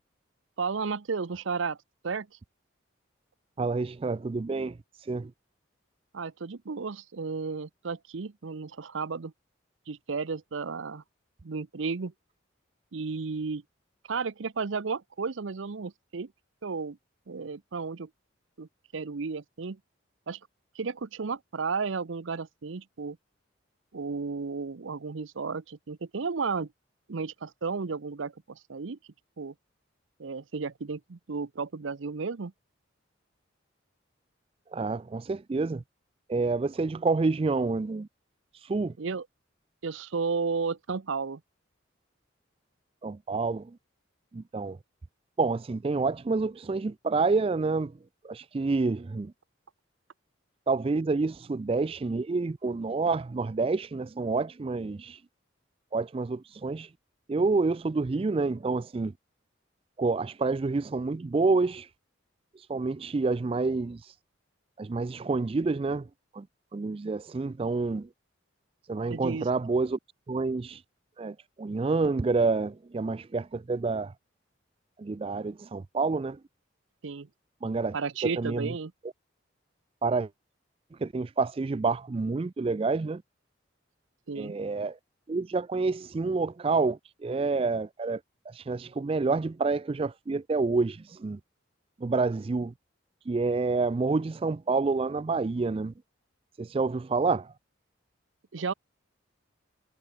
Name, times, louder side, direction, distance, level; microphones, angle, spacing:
voice 1, 0.6-1.8 2.0-2.3 6.1-9.3 9.9-11.0 11.4-12.1 12.9-13.6 14.1-16.3 16.6-17.0 17.3-18.1 18.6-19.8 20.3-20.4 20.7-23.2 23.9-26.7 27.1-29.0 29.4-29.5 30.2-32.5 39.0-39.2 39.8-41.4 69.1-69.5 77.0-77.3 77.9-78.9 84.3-84.5 98.5-98.7, right 4 dB, 70° right, 0.7 m, -33 dB
voice 2, 3.6-5.3 34.7-35.8 36.3-38.1 38.6-39.0 43.0-43.8 44.3-44.8 45.4-48.0 48.2-49.3 50.7-55.2 55.9-56.9 57.3-59.1 60.0-61.9 62.5-64.1 64.8-66.5 66.7-68.1 68.9-70.0 70.3-70.8 71.2-74.1 75.0-76.4 77.6-78.0 78.2-78.8 80.0-80.3 80.9-83.2 84.4-85.0 85.3-88.2 88.5-91.4 92.0-92.7 93.3-95.9 96.6-97.5, right 3 dB, 30° right, 0.3 m, -28 dB
head